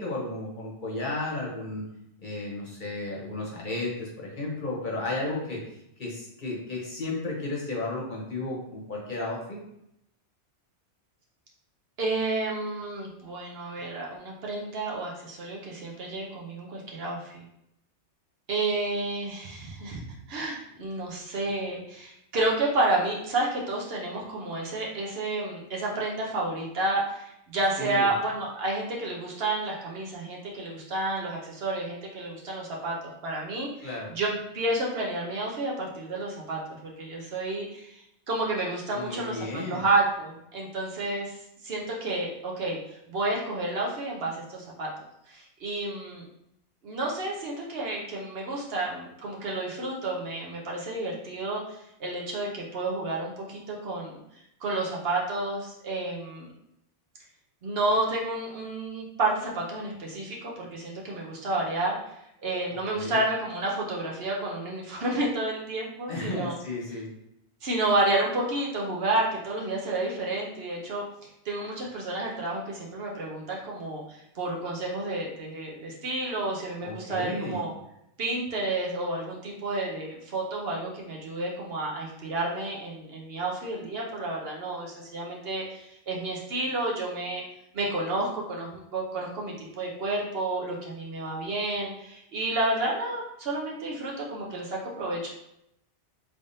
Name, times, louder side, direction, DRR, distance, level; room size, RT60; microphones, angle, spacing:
voice 1, 0.0-1.8 2.2-9.6 27.8-28.1 33.8-34.1 38.9-39.9 62.9-63.2 66.1-67.1 76.8-77.6, left 2 dB, 45° left, -3 dB, 1.0 m, -33 dB
voice 2, 12.0-17.4 18.5-20.0 20.3-33.0 33.2-44.9 45.3-46.2 46.8-54.2 54.6-56.5 57.6-66.6 67.6-77.7 78.2-87.4 87.7-95.3, right 2 dB, 60° right, -2 dB, 0.9 m, -30 dB
3.4 x 3.3 x 2.6 m, 0.80 s
omnidirectional pair, 1.2 m